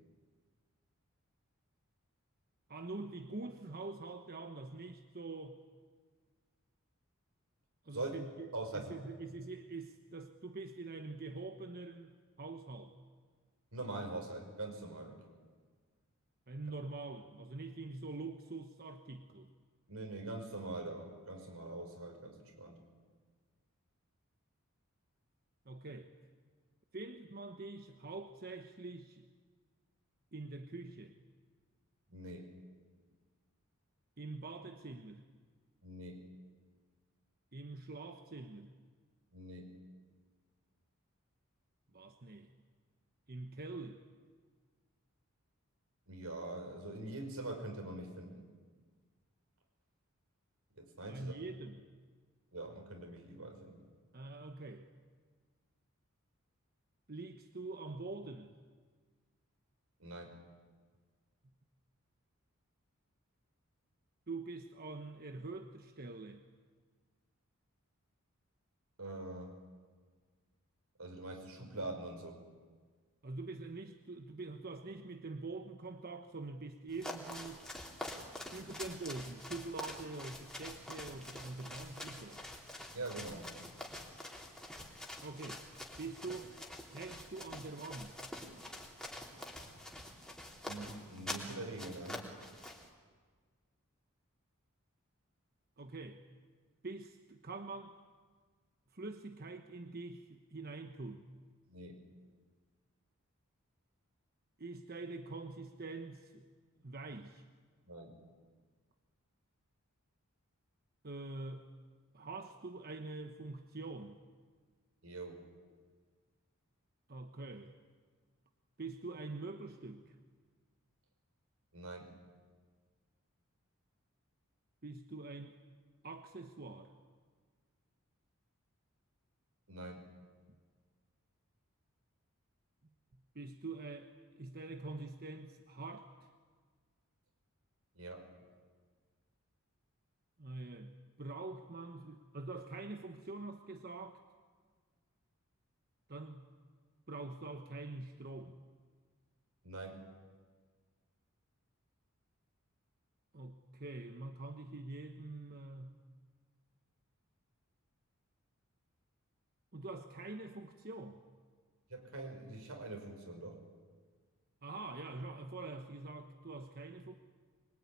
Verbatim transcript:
Ah, nur die guten Haushalte haben das nicht so. Also Soll aushalten. Ist, ist, ist, ist, dass du bist in einem gehobenen Haushalt. Normalen Haushalt, ganz normal. Ein normalen, also nicht irgendwie so Luxusartikel. Nee, nee, ganz normal, ganz normaler Haushalt, ganz entspannt. Okay. Findet man dich hauptsächlich in der Küche? Nee. Im Badezimmer? Nee. Im Schlafzimmer? Nee. Was nee? Im Keller? Ja, also in jedem Zimmer könnte man mich finden. Jetzt nein. In jedem? Ja, man könnte mich überall finden. Ah, okay. Liegst du am Boden? Nein. Du bist an erhöhter Stelle? Äh, also du meinst Schubladen und so? Also du bist nicht, du, du hast nicht mit dem Boden Kontakt, sondern bist irgendwie über dem Boden, Schublade oder Decke oder an der Wand. Ja, genau. Okay. Bist du, hängst du an der Wand? Nicht in der Regel. Okay. Bist, kann man Flüssigkeit in dich hineintun? Nee. Ist deine Konsistenz weich? Nein. Äh, hast du eine Funktion? Jo. Okay. Bist du ein Möbelstück? Nein. Bist du ein Accessoire? Nein. Bist du, äh, ist deine Konsistenz hart? Ja. Äh, braucht man, also du hast keine Funktion, hast gesagt, dann brauchst du auch keinen Strom? Nein. Okay, man kann dich in jedem... Äh und du hast keine Funktion? Ich habe keine, ich habe eine Funktion doch. Aha, ja, vorher hast du gesagt, du hast keine Funktion.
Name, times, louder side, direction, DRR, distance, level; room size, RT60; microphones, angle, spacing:
voice 1, 2.7-5.6 7.8-12.9 16.5-19.5 25.7-26.1 26.9-29.3 30.3-31.2 34.2-35.2 37.5-38.7 41.9-42.5 43.3-44.0 51.1-51.9 54.1-54.9 57.1-58.6 64.3-66.4 73.2-77.6 78.5-82.4 85.2-85.6 86.0-86.6 86.9-88.2 95.8-96.2 96.8-98.0 98.9-101.3 104.6-106.5 106.8-107.4 111.0-111.7 112.1-114.2 117.1-117.8 118.8-120.1 124.8-125.6 126.0-126.9 133.1-136.1 140.4-144.2 146.1-146.5 147.1-148.6 153.3-156.0 159.7-161.2 164.6-167.1, right 3 dB, 45° right, 6 dB, 1.2 m, -45 dB
voice 2, 8.5-9.0 13.7-15.2 19.9-22.8 32.1-32.5 35.8-36.2 39.3-39.7 46.1-48.5 50.7-51.3 52.5-53.8 60.0-60.4 69.0-69.6 71.0-72.4 82.9-83.5 90.7-92.3 101.7-102.0 107.9-108.1 115.0-115.4 121.7-122.1 129.7-130.0 138.0-138.3 149.6-150.0 161.9-163.6, right 2 dB, 80° right, 4 dB, 5.5 m, -43 dB
sound 1, 76.9-92.9, left 1 dB, 5° left, 3.5 m, -47 dB
24.5 x 23.5 x 9.7 m, 1.5 s
head